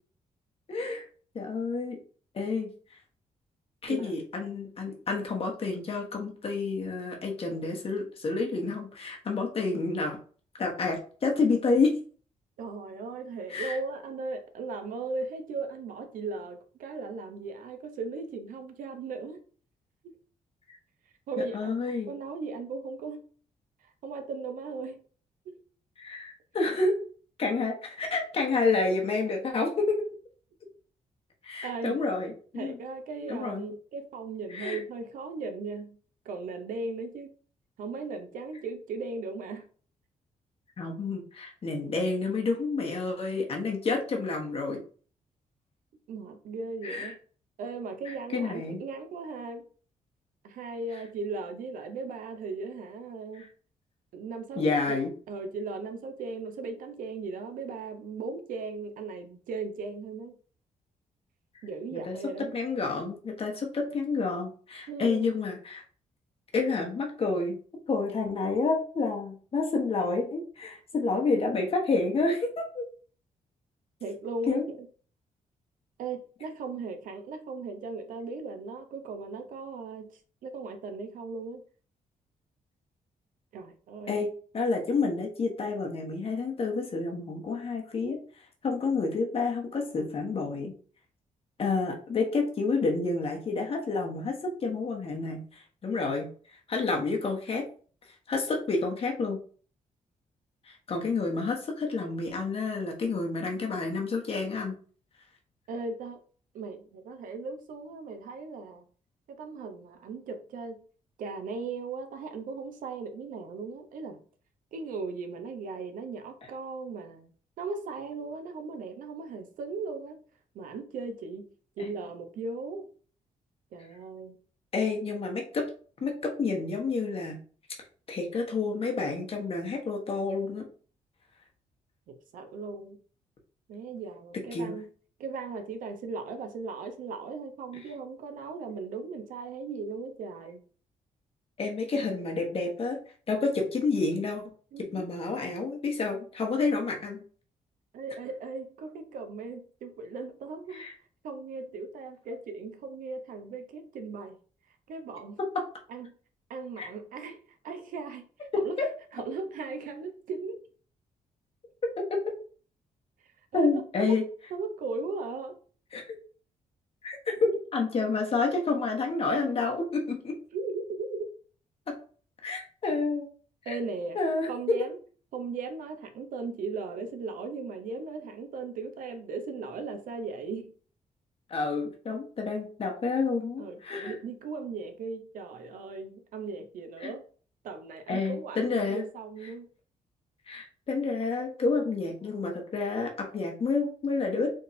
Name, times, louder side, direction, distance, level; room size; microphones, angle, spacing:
voice 1, 0.7-1.1 1.3-2.0 2.3-2.7 3.8-10.2 10.6-11.9 13.5-13.8 21.5-22.1 26.0-26.9 27.4-30.0 31.4-32.8 33.2-33.7 34.5-34.8 40.8-44.8 46.8-47.1 48.0-48.8 53.3-53.5 54.5-55.1 61.9-62.2 62.5-65.8 66.5-67.6 67.9-72.8 74.5-74.7 84.1-84.3 84.5-88.2 88.6-90.7 91.6-96.3 96.7-97.7 98.3-99.4 100.7-104.7 124.7-125.7 126.0-127.4 128.1-130.6 134.5-134.7 141.6-143.0 143.3-144.4 144.9-147.2 150.7-150.9 155.5-155.6 156.8-156.9 158.8-158.9 162.1-162.2 163.5-164.2 165.9-166.2 167.0-167.2 167.7-170.3 171.9-172.0 172.4-173.3 173.7-173.8 174.1-174.7 181.5-184.1 187.0-187.1 188.1-189.0 190.5-194.5, left 4 dB, 45° left, 1.2 m, -29 dB
voice 2, 12.6-19.4 21.3-21.7 22.1-23.2 24.0-25.0 25.5-25.6 27.4-27.5 31.6-32.0 32.5-36.0 36.3-37.3 37.8-39.6 46.1-47.1 47.6-49.7 50.4-53.5 54.1-54.6 54.9-55.0 55.3-60.4 61.6-62.5 64.9-65.3 74.0-74.8 76.0-80.1 80.4-81.6 83.5-84.2 105.7-106.2 106.5-108.8 109.3-110.8 111.2-114.2 114.7-117.3 117.6-120.2 120.5-121.5 121.8-122.9 123.7-124.4 132.1-133.0 133.7-134.9 135.2-140.6 141.9-142.0 144.7-145.1 147.9-150.9 151.2-154.4 154.9-155.4 155.9-156.1 156.5-158.2 158.6-158.9 159.1-160.6 163.5-163.7 164.0-164.2 164.5-165.6 167.4-167.6 170.5-171.2 173.7-174.2 174.5-175.0 175.3-180.7 183.6-187.2 187.6-189.7, right 4 dB, 80° right, 0.7 m, -37 dB
3.7 x 2.6 x 4.1 m
cardioid pair, 100°, 14 cm